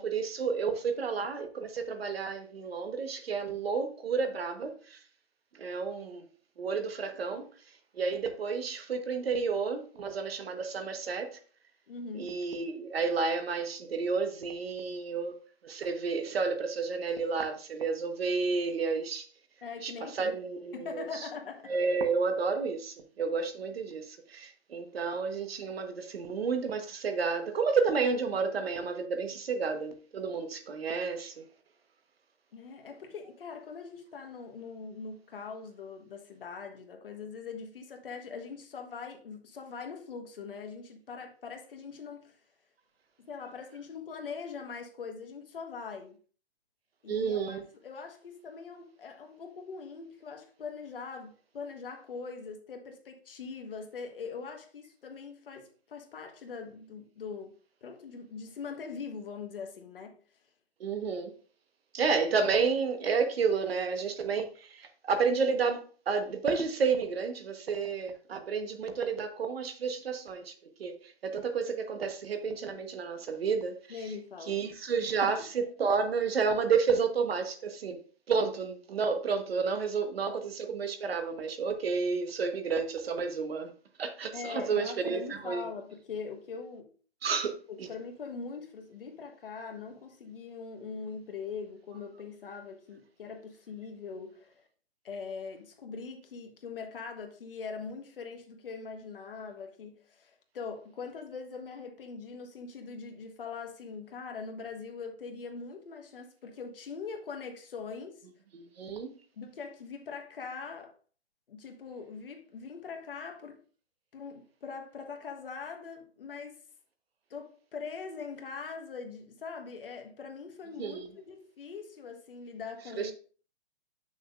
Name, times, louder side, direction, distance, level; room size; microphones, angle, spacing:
voice 1, 0.0-5.0 5.5-6.2 6.6-7.5 7.9-11.3 12.1-15.3 15.6-19.3 19.8-21.0 21.7-31.4 47.1-47.6 60.8-61.3 61.9-70.5 70.8-74.0 74.5-78.0 78.3-83.7 84.0-85.7 87.2-87.5 87.8-87.9 108.5-109.1 120.8-121.1 123.0-123.1, right 5 dB, 60° right, 1.2 m, -31 dB
voice 2, 11.9-12.3 19.6-20.3 20.7-21.7 32.5-42.4 43.2-46.2 47.0-57.5 57.8-60.2 73.9-74.6 75.0-75.5 84.3-86.9 87.9-94.7 95.0-108.3 109.4-110.9 111.5-113.6 114.1-116.6 117.3-123.1, left 5 dB, 55° left, 1.4 m, -42 dB
7.9 x 6.3 x 2.5 m
hypercardioid pair, 175°, 34 cm